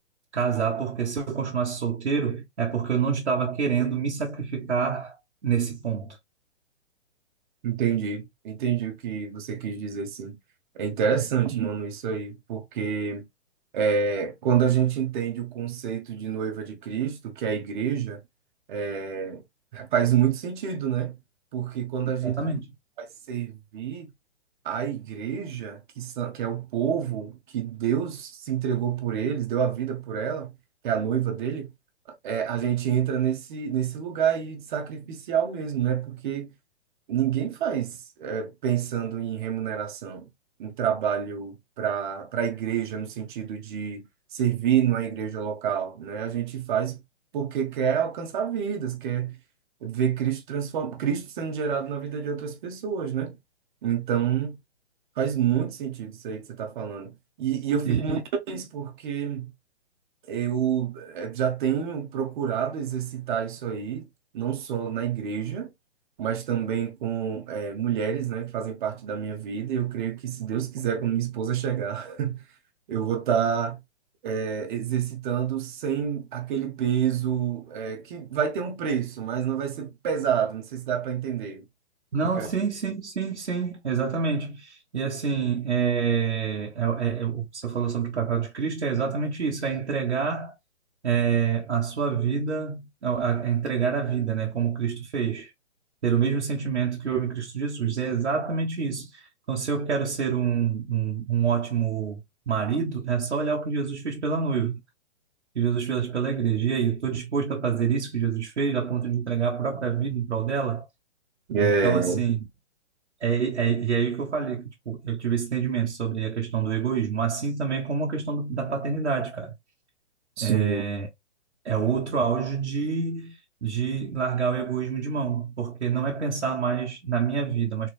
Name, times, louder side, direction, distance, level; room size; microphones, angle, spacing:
voice 1, 0.3-5.2 5.4-6.2 22.2-22.7 57.8-58.2 82.1-90.5 91.0-95.5 96.0-104.8 105.5-110.9 111.6-112.4 113.2-119.5 120.4-121.1 121.6-127.9, right 6 dB, 90° right, 1.0 m, -27 dB
voice 2, 7.6-10.4 10.8-13.3 13.7-18.2 18.7-19.4 19.7-21.2 21.5-22.4 23.0-24.1 24.6-30.5 30.8-31.7 32.2-36.5 37.1-40.3 40.6-44.1 44.3-47.0 47.3-49.4 49.8-53.4 53.8-54.6 55.2-58.2 58.5-59.5 60.3-64.1 64.3-65.7 66.2-72.4 72.9-73.8 74.2-81.6 82.4-82.5 111.5-112.2 120.4-120.8, right 8 dB, 45° right, 1.1 m, -28 dB
3.8 x 3.2 x 2.4 m
hypercardioid pair, 130°, 33 cm